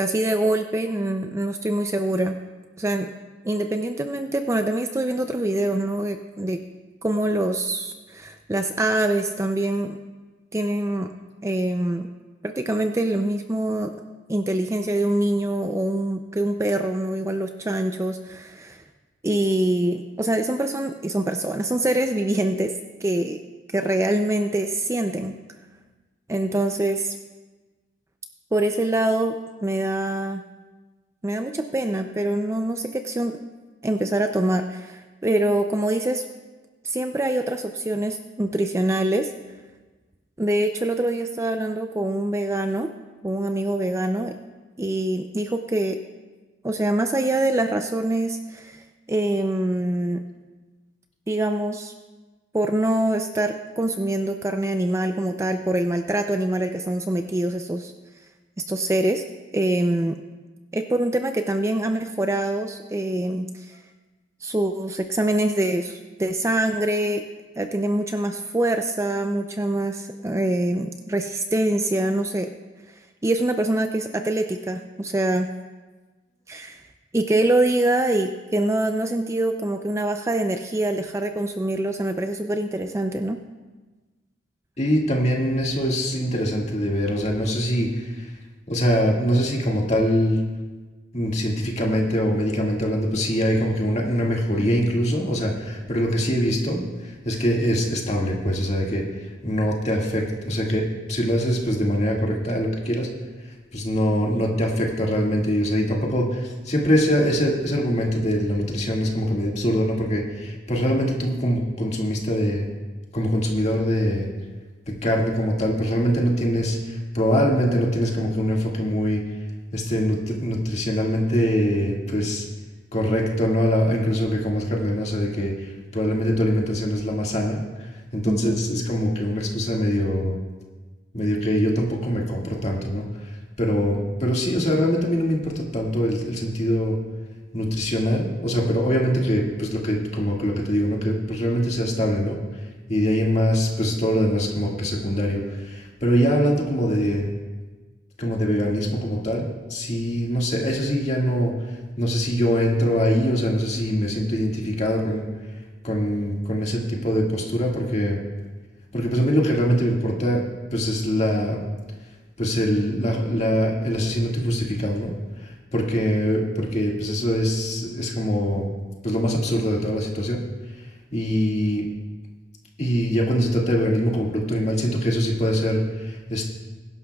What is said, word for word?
así de golpe, no estoy muy segura. O sea, independientemente, bueno, también estoy viendo otros videos, ¿no? De, de cómo los, las aves también tienen eh, prácticamente la misma inteligencia de un niño o un, que un perro, ¿no? Igual los chanchos. Y, o sea, son personas, y son personas, son seres vivientes que, que realmente sienten. Entonces, por ese lado me da, me da mucha pena, pero no, no sé qué acción empezar a tomar. Pero como dices, siempre hay otras opciones nutricionales. De hecho, el otro día estaba hablando con un vegano, con un amigo vegano, y dijo que, o sea, más allá de las razones, eh, digamos, por no estar consumiendo carne animal como tal, por el maltrato animal al que están sometidos estos, estos seres, eh, es por un tema que también ha mejorado eh, sus exámenes de, de sangre, tiene mucha más fuerza, mucha más eh, resistencia, no sé. Y es una persona que es atlética, o sea, y que él lo diga y que no, no ha sentido como que una baja de energía al dejar de consumirlo, o sea, me parece súper interesante, ¿no? Y también eso es interesante de ver, o sea, no sé si, o sea, no sé si como tal, mm, científicamente o médicamente hablando, pues sí hay como que una, una mejoría incluso, o sea, pero lo que sí he visto es que es estable, pues, o sea, que no te afecta, o sea, que si lo haces pues de manera correcta, lo que quieras, pues no, no te afecta realmente, y, o sea, y tampoco, siempre ese, ese, ese argumento de la nutrición es como que medio absurdo, ¿no? Porque pues realmente tú como consumista de, como consumidor de, de carne como tal, pues realmente no tienes, probablemente no tienes como que un enfoque muy, este, nutri- nutricionalmente, pues, correcto, ¿no? La- incluso que comas carne, ¿no? O sea, de que probablemente tu alimentación es la más sana, entonces es como que una excusa medio, medio que yo tampoco me compro tanto, ¿no? Pero, pero sí, o sea, realmente a mí no me importa tanto el, el sentido nutricional, o sea, pero obviamente que, pues lo que, como que lo que te digo, ¿no? Que pues realmente sea estable, ¿no? Y de ahí en más, pues todo lo demás es como que secundario. Pero ya hablando como de, como de veganismo como tal, sí, no sé, eso sí ya no, no sé si yo entro ahí, o sea, no sé si me siento identificado con, con, con ese tipo de postura, porque, porque pues a mí lo que realmente me importa, pues es la, pues el, la, la- el asesinato injustificado, ¿no? Porque, porque pues eso es, es como, pues lo más absurdo de toda la situación. Y, y ya cuando se trata de veganismo como producto animal, siento que eso sí puede ser, es-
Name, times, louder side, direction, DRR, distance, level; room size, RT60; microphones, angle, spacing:
voice 1, 0.0-2.4 2.8-3.1 3.4-6.6 7.0-10.0 10.5-11.1 11.4-12.1 12.4-14.0 14.3-18.8 19.2-22.7 23.0-23.4 23.7-25.3 26.3-27.1 28.5-29.4 29.6-30.4 31.2-33.4 33.8-36.2 36.8-39.3 40.4-42.9 43.2-44.4 44.8-46.0 46.6-50.2 51.3-51.9 52.5-57.9 58.7-59.2 59.5-60.2 60.7-63.7 64.4-67.2 67.6-72.5 73.2-75.5 76.5-76.8 77.1-83.4 128.2-128.6, right 1 dB, 15° right, 6 dB, 0.4 m, -24 dB
voice 2, 84.8-88.3 88.7-90.4 91.1-103.1 103.7-112.7 113.1-114.3 114.9-119.2 119.7-122.5 122.9-130.4 131.1-137.0 137.5-142.4 142.9-147.3 148.2-155.3 155.8-158.2 158.9-160.4 160.7-161.7 162.4-165.1 165.4-168.7 169.0-170.4 171.1-171.9 172.8-176.5, equal, 35° left, -1 dB, 1.9 m, -23 dB
21.5 x 11.5 x 2.3 m, 1.3 s
head